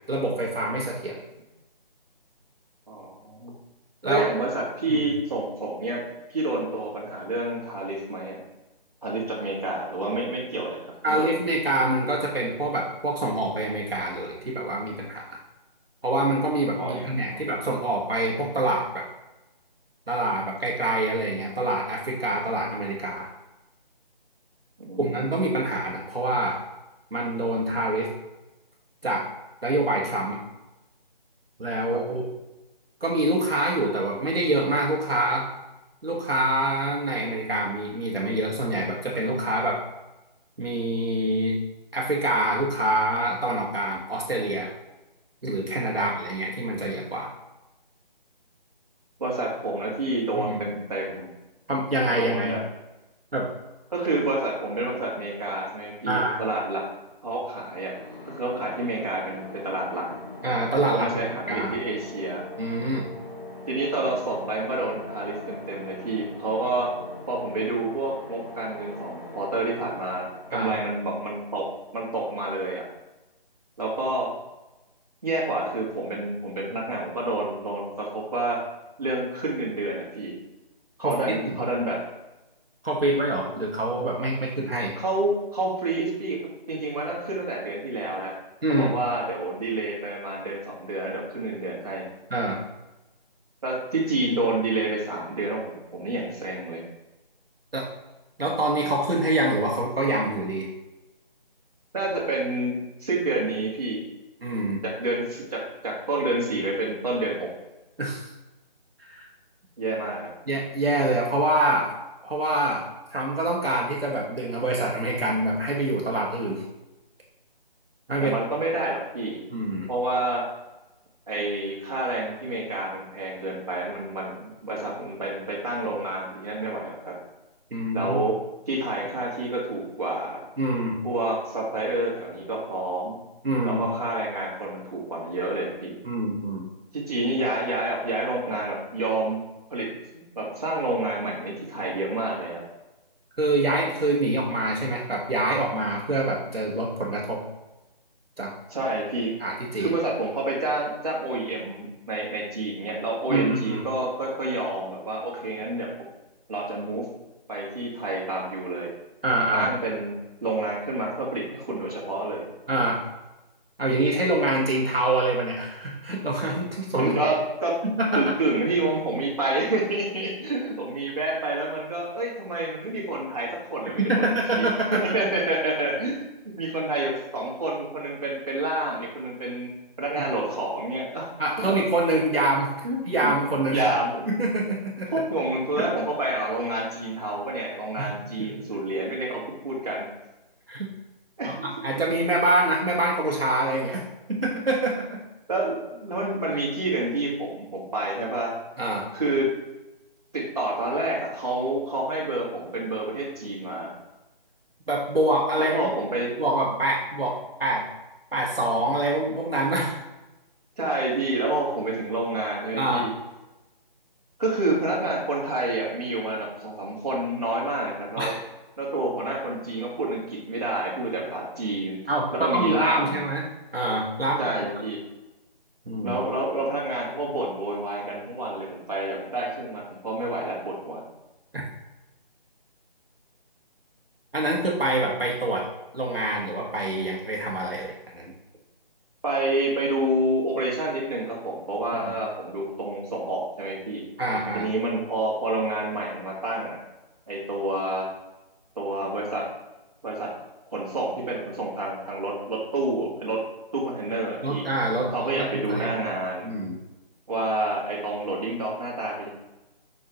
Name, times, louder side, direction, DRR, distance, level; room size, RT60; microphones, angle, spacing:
voice 1, 0.1-1.2 4.0-4.3 4.9-5.0 11.0-15.4 16.0-19.1 20.1-23.3 25.0-26.6 27.1-28.1 29.0-29.3 29.6-30.4 31.6-32.3 33.0-35.5 36.0-39.8 40.6-41.6 41.9-44.7 45.4-47.3 50.4-50.6 51.7-52.5 53.3-53.5 56.1-56.4 60.4-61.8 62.6-63.1 70.5-70.7 81.0-81.6 82.8-84.9 88.6-88.9 92.3-92.6 97.7-97.9 98.4-100.7 104.4-104.8 108.0-108.3 109.0-109.3 110.5-111.9 112.2-112.9 113.1-116.6 118.1-118.4 119.5-119.9 127.7-128.3 130.6-131.0 133.4-133.9 136.0-136.7 143.4-147.4 148.4-148.5 149.4-149.9 153.3-153.8 159.2-159.7 162.7-163.0 163.8-167.1 167.8-168.3 174.0-175.2 180.2-180.3 181.4-182.7 183.1-183.8 184.3-185.1 185.8-185.9 188.0-188.1 188.4-188.5 190.7-190.9 191.4-194.0 194.3-195.2 198.8-199.1 204.9-205.9 206.4-207.9 208.3-210.0 212.8-213.1 218.2-218.4 222.1-223.5 223.7-224.7 225.8-226.2 231.5-231.6 234.3-235.7 235.9-238.3 242.0-242.1 244.2-244.7 254.4-256.0 256.4-256.8, right 1 dB, 70° right, -2 dB, 1.4 m, -26 dB
voice 2, 2.9-3.6 4.0-6.0 6.3-8.4 9.0-10.8 11.1-11.3 16.8-17.4 24.8-25.5 31.9-32.0 45.9-46.0 49.2-51.3 52.1-52.6 53.9-56.8 57.2-57.9 58.3-60.1 60.9-62.4 63.7-66.9 67.3-70.3 70.5-72.8 73.8-74.3 75.2-78.6 79.0-80.3 81.0-82.0 85.0-86.4 86.7-88.3 88.7-92.0 93.6-96.8 101.9-104.0 105.0-105.6 105.8-107.5 109.8-110.3 118.2-119.4 119.9-120.4 121.3-127.2 127.9-128.4 128.6-130.4 131.0-133.2 133.6-136.0 136.9-139.4 139.7-142.6 148.7-149.3 149.8-155.9 156.5-157.1 157.5-158.9 159.5-160.1 160.4-162.5 167.0-167.3 167.6-167.7 168.1-179.7 180.0-181.3 181.6-181.8 182.8-183.3 183.7-184.2 185.1-190.1 191.4-191.7 195.5-198.5 199.1-199.5 200.3-203.9 205.6-206.4 210.8-213.1 214.4-218.4 218.8-222.0 222.4-223.2 224.4-225.0 226.0-231.0 239.2-244.0 244.5-246.8 247.3-248.1 248.8-249.4 250.0-250.3 250.7-253.4 253.7-254.6 255.1-256.5 257.3-259.3, right 2 dB, 40° right, -4 dB, 2.0 m, -28 dB
sound 1, 57.7-72.4, left 2 dB, 15° left, 2.1 m, -41 dB
6.1 x 5.7 x 3.0 m, 1.0 s
figure-of-eight pair, 160°, 30 cm